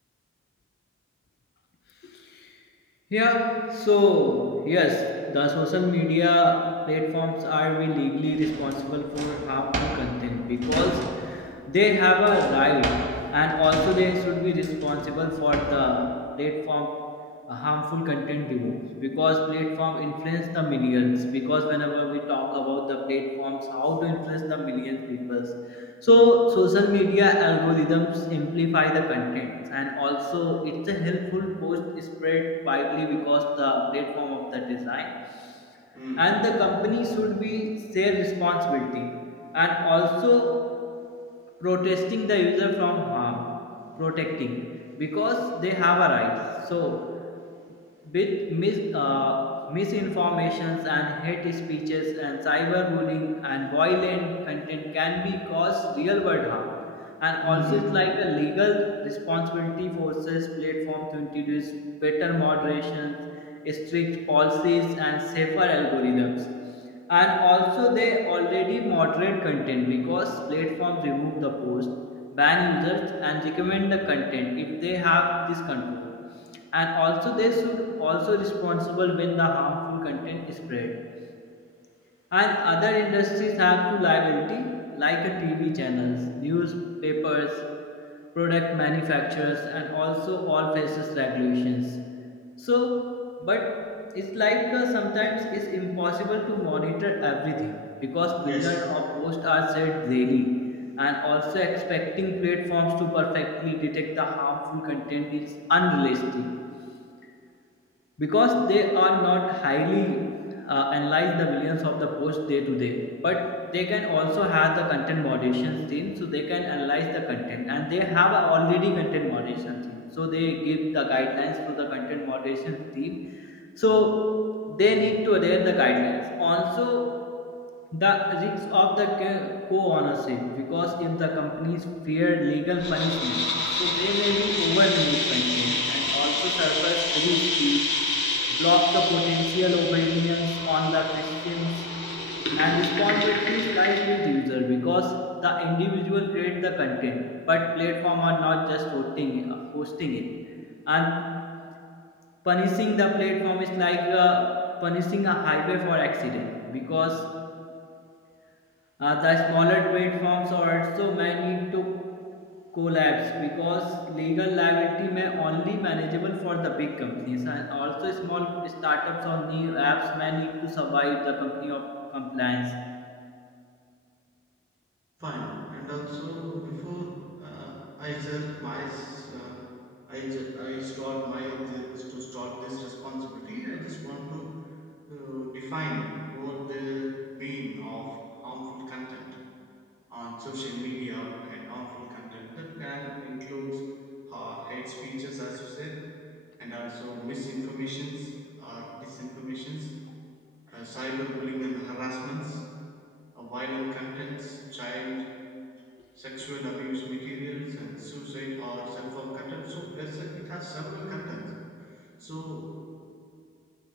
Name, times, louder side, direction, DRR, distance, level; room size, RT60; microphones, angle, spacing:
voice 1, 3.1-17.0 17.5-25.6 26.0-35.2 36.2-39.2 39.5-40.7 41.6-43.6 44.0-44.7 45.0-47.2 48.0-56.7 57.2-63.2 63.6-66.6 67.1-72.0 72.3-76.1 76.7-81.0 82.3-87.7 88.4-92.1 92.6-93.8 94.1-106.6 108.2-123.2 123.8-124.3 124.7-127.3 127.9-137.8 138.6-142.0 142.6-150.4 150.9-151.4 152.4-157.4 159.0-162.2 162.7-172.8, left 3 dB, 60° left, 5 dB, 0.4 m, -25 dB
Drawer open or close, 8.3-11.4 11.7-16.0, right 2 dB, 45° right, 0.7 m, -33 dB
voice 2, 35.9-36.3 57.4-57.9 98.4-98.8 175.2-179.7 180.1-184.8 185.1-189.2 190.1-193.9 194.3-196.0 196.6-200.0 200.7-202.6 203.3-205.3 206.2-211.5 211.8-212.6, equal, 15° right, -6 dB, 2.0 m, -36 dB
sound 1, 132.8-144.3, left 2 dB, 85° left, 1.1 m, -28 dB
11.0 x 3.8 x 5.7 m, 2.5 s
head